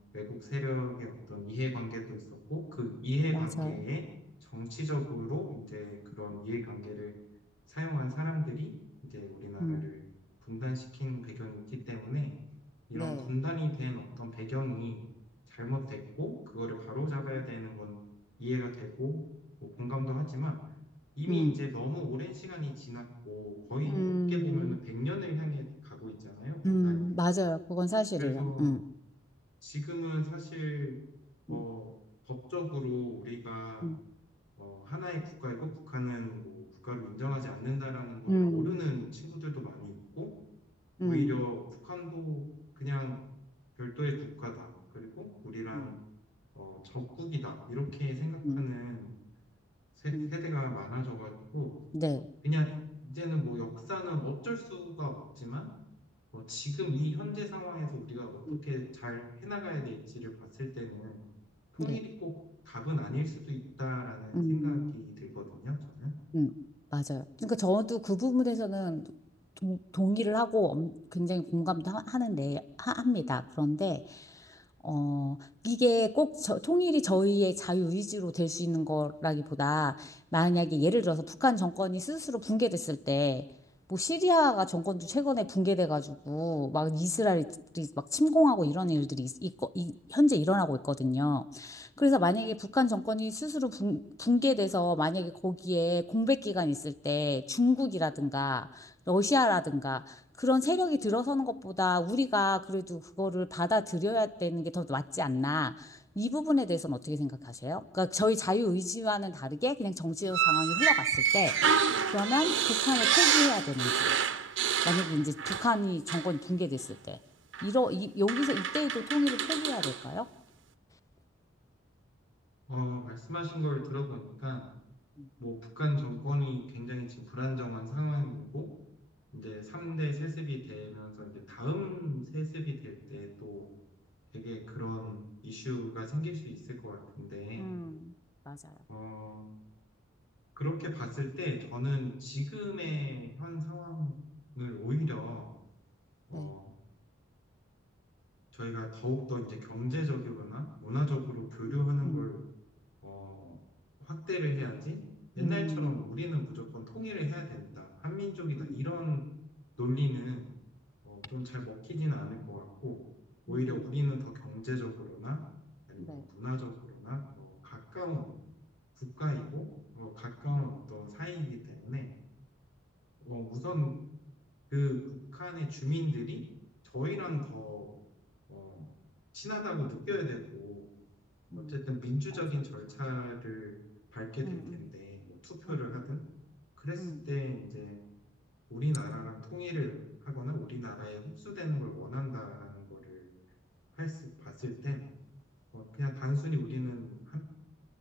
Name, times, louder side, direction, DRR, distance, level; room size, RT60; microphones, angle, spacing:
voice 1, 0.1-4.1 4.4-7.2 7.7-8.7 9.0-10.0 10.4-12.3 12.9-15.0 15.5-18.0 18.4-19.2 19.6-20.6 21.2-27.3 28.2-28.8 29.6-31.0 31.5-31.9 32.2-33.9 34.6-40.4 41.0-42.5 42.8-43.2 43.8-46.0 46.5-49.1 50.0-51.7 52.4-52.8 53.0-55.8 56.3-61.3 61.7-62.4 62.6-66.2 122.7-124.7 125.4-128.7 129.3-133.7 134.3-137.7 138.9-139.5 140.6-144.2 144.5-145.5 146.3-146.7 148.5-152.4 153.0-153.6 154.0-155.1 155.3-159.2 159.8-160.5 161.0-163.0 163.5-165.4 165.9-168.3 169.0-172.1 173.2-173.9 174.7-176.4 176.8-178.0 178.5-178.9 179.3-180.9 181.5-183.8 184.1-186.2 186.8-188.0 188.7-190.0 190.2-193.3 194.0-195.1 195.7-197.4, left 1 dB, 65° left, 1 dB, 6.9 m, -36 dB
voice 2, 3.3-3.8 9.6-9.9 12.9-13.3 21.3-21.6 23.8-24.8 26.6-28.8 31.5-31.6 33.8-34.0 38.3-38.8 41.0-41.5 45.7-45.9 48.4-48.6 50.1-50.3 51.9-52.3 58.5-58.6 61.8-62.0 64.3-64.9 66.3-66.5 66.9-69.1 69.6-74.6 74.8-75.4 75.6-83.4 83.9-87.5 87.7-114.2 114.8-117.2 117.6-120.2 125.2-125.3 137.6-138.1 138.5-138.7 146.3-146.5 152.0-152.3 155.4-156.0 158.7-158.8 163.5-163.8 166.0-166.2 170.5-170.7 177.3-177.4 181.5-181.7 184.4-184.8 185.7-185.8 187.0-187.2, left 1 dB, 15° left, 14 dB, 0.7 m, -30 dB
Creaky Doors, 110.3-115.8 116.1-116.3 117.5-117.7 118.3-120.0, right 8 dB, 65° right, 1.1 m, -28 dB
30.0 x 10.5 x 8.9 m, 0.78 s
head